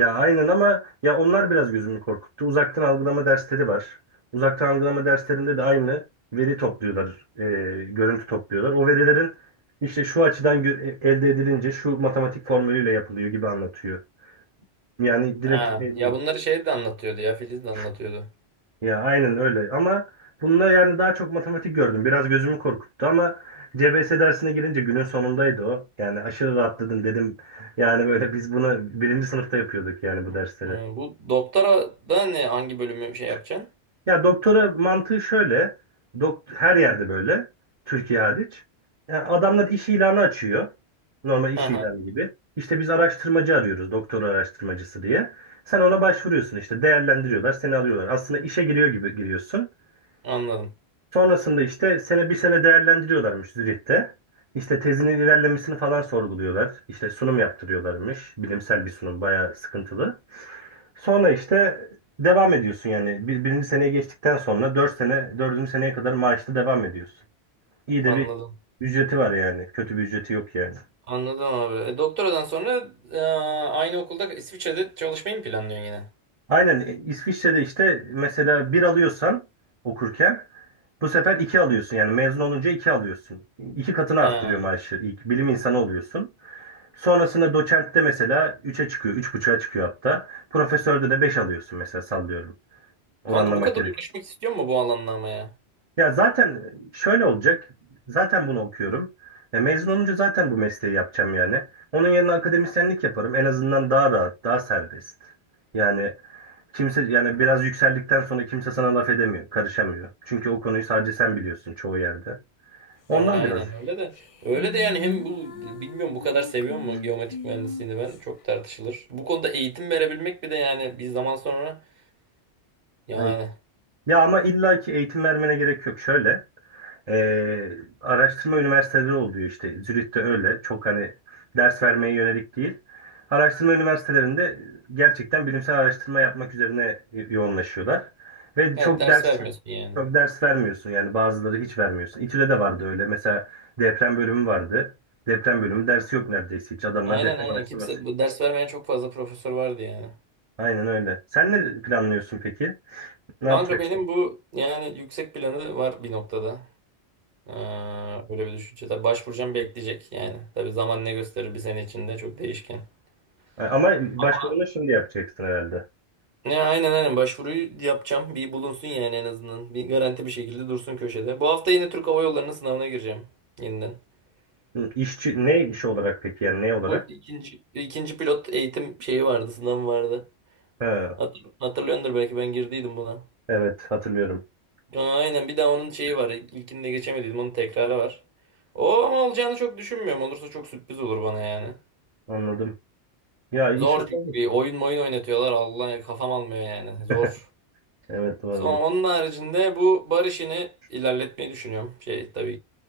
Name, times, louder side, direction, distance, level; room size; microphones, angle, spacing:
voice 1, 0.0-4.0 4.3-6.0 6.3-9.3 9.8-14.0 15.0-16.1 17.8-17.9 18.8-20.1 20.4-30.8 33.3-33.4 34.1-35.7 36.1-37.5 37.9-38.6 39.1-40.7 41.2-42.3 42.6-49.7 51.1-54.1 54.5-61.9 62.2-67.0 67.9-68.3 68.8-70.8 76.5-79.4 79.8-80.6 81.0-92.5 93.2-93.9 96.0-97.7 98.1-101.7 101.9-105.3 105.7-106.4 106.7-112.4 113.1-113.7 123.1-123.3 124.1-126.4 126.7-139.2 140.0-144.9 145.3-147.9 150.6-153.1 153.4-153.7 163.6-165.8 174.7-177.0 180.8-181.2 183.5-184.4 192.3-192.7 193.5-194.3 197.1-197.3 198.1-198.8, right 3 dB, 35° right, 0.9 m, -22 dB
voice 2, 15.5-18.3 30.7-33.7 41.6-41.8 50.2-50.7 68.1-68.5 71.1-76.1 84.2-84.6 93.3-95.5 113.1-114.2 114.4-121.8 123.1-123.5 138.8-140.0 147.1-150.1 153.5-156.7 157.5-162.8 164.3-164.5 166.4-173.3 173.6-174.0 176.9-180.2 181.2-181.3 181.6-183.2 184.9-188.2 188.7-191.8 193.7-197.3 198.6-202.6, right 4 dB, 55° right, 1.2 m, -26 dB
sound 1, 113.8-113.9 114.2-118.2, left 7 dB, 50° left, 0.4 m, -34 dB
3.7 x 2.6 x 2.5 m
omnidirectional pair, 1.1 m